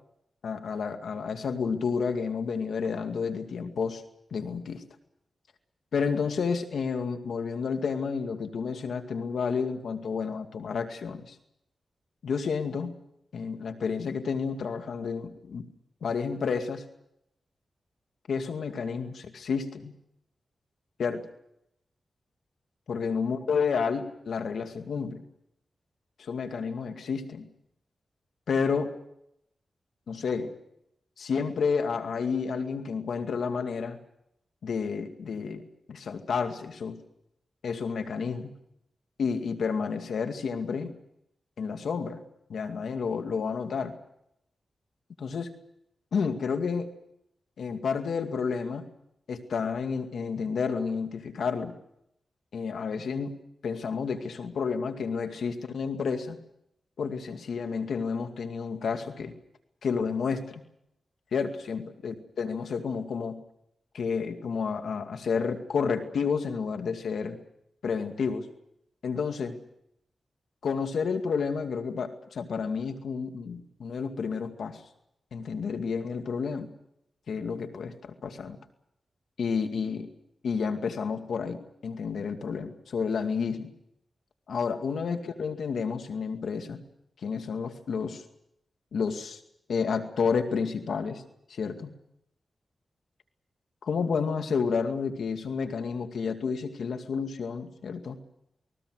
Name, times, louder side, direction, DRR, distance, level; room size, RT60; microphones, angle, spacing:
voice 1, 0.4-4.0 4.3-4.8 5.9-11.4 12.2-12.9 13.3-15.7 16.0-16.8 18.3-19.9 21.0-21.2 22.9-25.2 26.2-27.5 28.5-28.9 30.1-30.5 31.2-34.0 34.6-37.0 37.6-38.5 39.2-40.9 41.6-42.2 42.5-44.0 45.2-45.5 46.1-46.9 47.6-48.8 49.3-51.7 52.5-53.3 53.6-56.4 57.0-59.3 59.8-60.6 61.3-63.4 63.9-67.4 67.8-68.5 69.0-69.6 70.6-74.8 75.3-76.7 77.3-78.6 79.4-80.1 80.4-83.7 84.5-86.8 87.2-88.2 88.9-89.4 89.7-91.2 91.5-91.9 93.8-98.2, left 5 dB, 80° left, 7 dB, 2.2 m, -30 dB
28.5 x 19.5 x 6.4 m, 0.80 s
cardioid pair, 50°, 0 cm